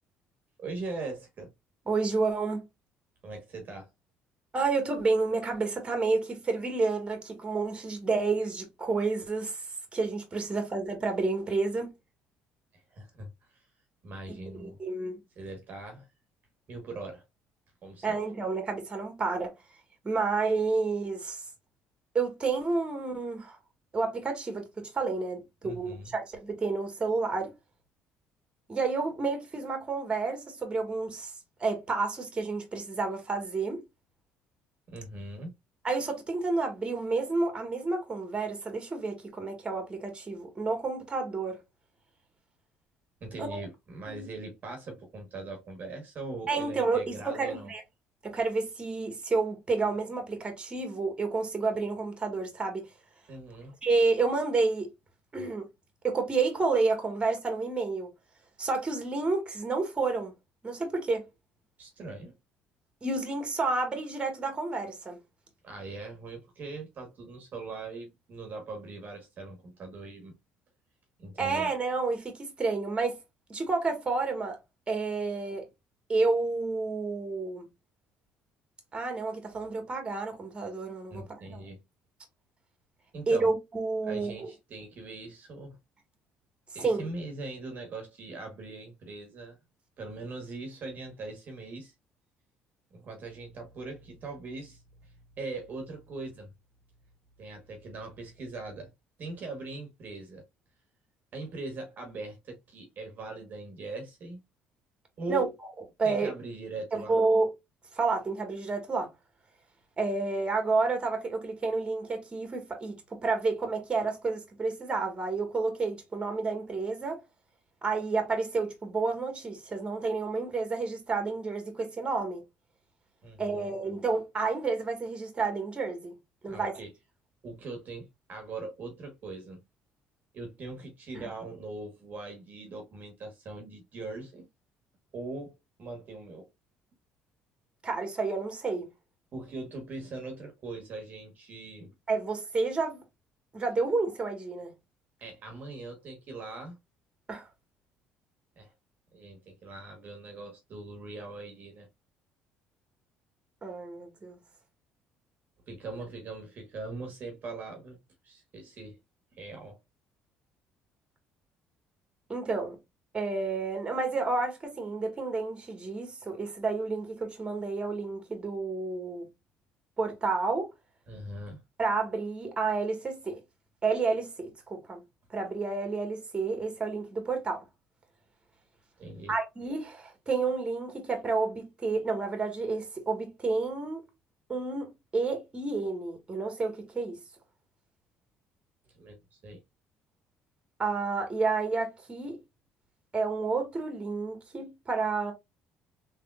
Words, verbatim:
Oi, Jéssica. Oi, João. Como é que você tá? Ai, eu tô bem. Minha cabeça tá meio que fervilhando aqui com um monte de ideias, de coisas que a gente precisa fazer pra abrir a empresa. Imagino. E, Você deve estar mil por hora, como é, sempre. então, minha cabeça não para. Mas eu tenho um, o aplicativo aqui que eu te falei, né? Do Uhum. ChatGPT no celular. E aí eu meio que fiz uma conversa sobre alguns, é, passos que a gente precisava fazer. Uhum. Aí eu só tô tentando abrir o mesmo, a mesma conversa. Deixa eu ver aqui como é que é o aplicativo no computador. Entendi. Mas ele passa por computador a conversa ou É, ele é então, eu- isso que eu integrado ou quero não? ver. Eu quero ver se, se eu pegar o mesmo aplicativo, eu consigo abrir no computador, sabe? Uhum. E eu mandei, eu copiei e colei a conversa no e-mail. Só que os links não foram. Não sei por quê. Estranho. E os links só abrem direto da conversa. Aí é ruim porque tá tudo no celular e não dá pra abrir várias telas no computador e entender. É, não, e fica estranho. Mas, de qualquer forma, é, eu. Ah, não, aqui tá falando pra eu pagar no computador. Eu não vou pagar, não. Entendi. Então, Eu. a gente tem que ver isso esse Sim. mês ainda, o negócio de abrir a empresa. Pelo menos isso adiantar esse mês. Enquanto a gente tá por aqui, talvez é outra coisa. Tem até que dar uma pesquisada. Tem que abrir empresa. A empresa aberta que é válida em Jersey Não, ou tem que é, abrir direto eu lá? vou falar, tem que abrir direto lá. É, agora eu tava, eu cliquei no link aqui e, fui, fa- e, tipo, pra ver como é que eram as coisas que precisava. Aí eu coloquei, tipo, o nome da empresa, aí apareceu, tipo, boas notícias. Não tem nenhuma empresa registrada em Jersey com esse nome. Uhum. É, então, a empresa vai ser registrada em Jersey. Não Ah, vai ser. ok. O que eu tenho agora, outra coisa. Eu tenho que tirar um novo I D, documentação de Jersey ou manter o meu? Cara, isso aí eu não sei. Porque eu tô pensando outra coisa. A gente. É, você já, já deu ruim seu I D, né? É, amanhã eu tenho que ir lá. É, a gente tem que ir lá ver o negócio do Real I D, né? Ai, meu Deus. Ficamos, ficamos, ficamos sem palavras. Esqueci. Real. Então, é, não, mas eu acho que assim, independente disso, esse daí o link que eu te mandei é o link do portal Aham. para abrir a L C C. L L C, desculpa. Para abrir a L L C, esse é o link do portal. Entendi. E tem um link que é para obter. Não, na verdade, esse obtém um E I N. Eu não sei o que que é isso. Também não sei. Ah, e aí aqui é um outro link para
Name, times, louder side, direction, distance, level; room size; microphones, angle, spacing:
voice 1, 0.6-1.5 3.2-3.9 12.7-13.7 14.0-14.8 15.3-16.1 16.7-17.2 17.8-18.2 25.6-26.1 34.9-35.5 43.2-47.7 53.3-53.7 61.8-62.3 65.6-70.3 71.2-71.7 81.1-81.8 83.1-83.5 84.1-85.8 86.7-89.6 90.0-91.9 92.9-96.5 97.4-98.9 99.2-100.4 101.3-104.4 105.2-105.5 106.0-107.1 123.2-123.7 126.5-126.9 127.4-129.6 130.3-134.5 135.1-135.5 135.8-136.5 139.3-141.9 145.2-146.8 148.6-148.7 149.1-151.9 155.7-158.0 158.2-159.0 159.3-159.8 171.1-171.6 179.0-179.3 188.9-189.6, right 3 dB, 45° right, 1.2 m, -41 dB
voice 2, 1.9-2.6 4.5-9.6 9.9-11.9 14.6-15.2 18.0-19.5 20.0-21.4 22.1-23.6 23.9-27.5 28.7-31.3 31.6-33.8 35.8-41.6 43.4-43.6 44.1-44.3 46.5-47.8 48.2-52.8 53.8-54.9 55.3-55.7 56.0-58.1 58.6-60.3 60.6-61.2 63.0-65.2 71.4-73.2 73.5-74.6 74.9-75.7 76.1-77.7 78.9-81.2 81.5-81.6 83.3-84.5 86.8-87.0 105.3-105.5 106.0-106.3 106.9-107.5 107.9-109.1 110.0-112.9 113.2-117.2 117.8-122.4 123.4-126.1 126.4-126.7 131.1-131.3 137.8-138.9 142.1-143.0 143.5-144.7 147.3-147.5 153.6-154.4 162.3-162.8 163.1-169.3 170.0-170.7 171.8-173.4 173.8-175.0 175.3-177.6 179.3-184.0 184.5-187.2 190.8-192.4 193.1-195.3, right 3 dB, 25° right, 1.5 m, -30 dB
3.5 x 3.2 x 2.4 m
cardioid pair, 100°, 4 cm